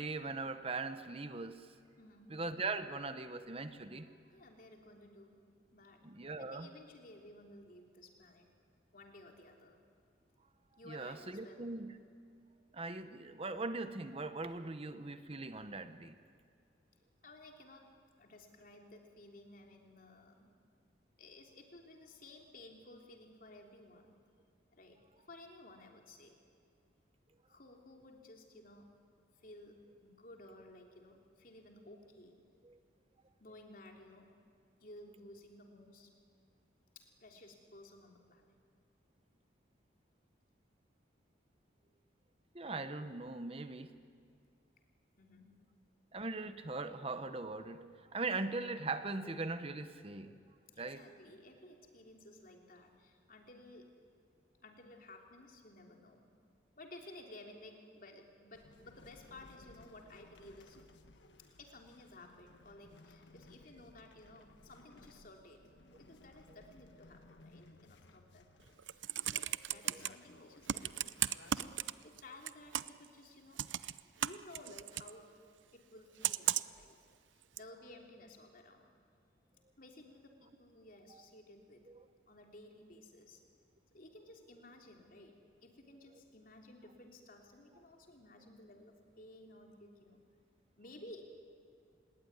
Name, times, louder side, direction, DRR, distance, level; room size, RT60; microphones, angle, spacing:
voice 1, 0.0-1.7 2.3-4.1 6.0-6.7 10.9-11.9 12.7-16.2 32.6-32.8 42.5-43.9 46.1-50.4 50.8-51.0 81.1-81.2 81.9-82.0, right 3 dB, 30° right, 10 dB, 1.0 m, -40 dB
voice 2, 2.0-2.3 4.2-5.4 5.7-6.1 6.3-8.5 8.9-9.8 10.8-11.7 17.2-20.5 21.2-24.2 24.7-25.0 25.3-26.4 27.5-28.9 29.4-32.4 33.4-34.3 34.8-36.1 36.9-38.6 45.2-45.6 50.7-53.9 54.6-56.2 56.8-60.8 61.6-73.6 74.2-75.3 75.7-77.0 77.3-79.0 79.8-81.9 82.3-83.4 83.9-90.2 90.8-91.2, left 1 dB, 50° left, 2 dB, 3.4 m, -56 dB
sound 1, 58.5-71.9, left 2 dB, 75° left, 1.4 m, -61 dB
Computer keyboard, 68.7-70.1 70.7-72.2 72.5-73.1 73.6-75.1 76.2-76.8 77.6-77.7, right 11 dB, 85° right, 0.6 m, -35 dB
27.5 x 21.0 x 9.7 m, 2.4 s
head